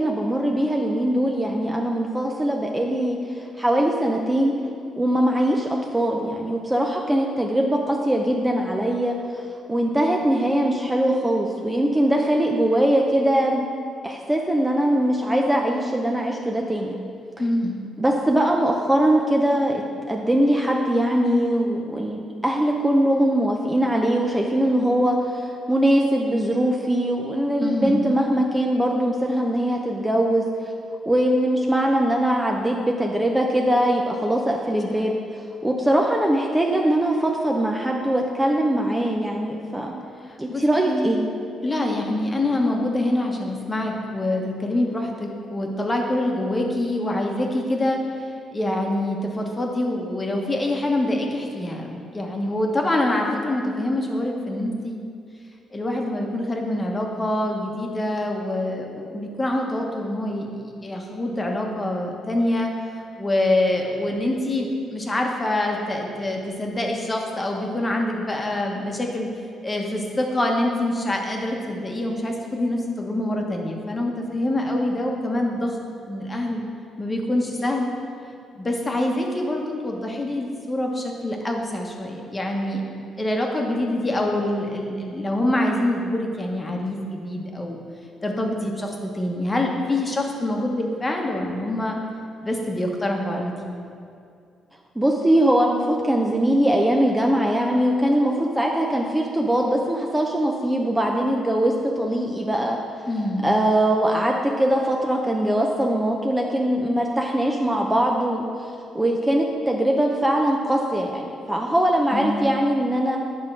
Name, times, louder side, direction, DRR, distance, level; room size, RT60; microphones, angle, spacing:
voice 1, 0.0-4.5 5.0-9.4 9.7-13.7 14.0-17.0 18.0-19.8 20.1-30.5 31.1-40.0 40.4-41.2 95.0-102.8 103.4-108.7 108.9-113.2, right 1 dB, 10° right, 0 dB, 0.6 m, -21 dB
voice 2, 17.4-17.8 27.6-28.0 34.9-35.0 40.5-41.1 41.6-48.0 48.5-55.0 55.7-62.7 63.2-69.3 69.6-75.8 76.1-76.6 77.0-77.9 78.5-82.8 83.2-87.8 88.2-92.0 92.4-93.7 103.1-103.5 112.1-112.4, left 1 dB, 20° left, 1 dB, 1.1 m, -25 dB
8.8 x 3.7 x 6.0 m, 2.4 s
cardioid pair, 90°, 0 cm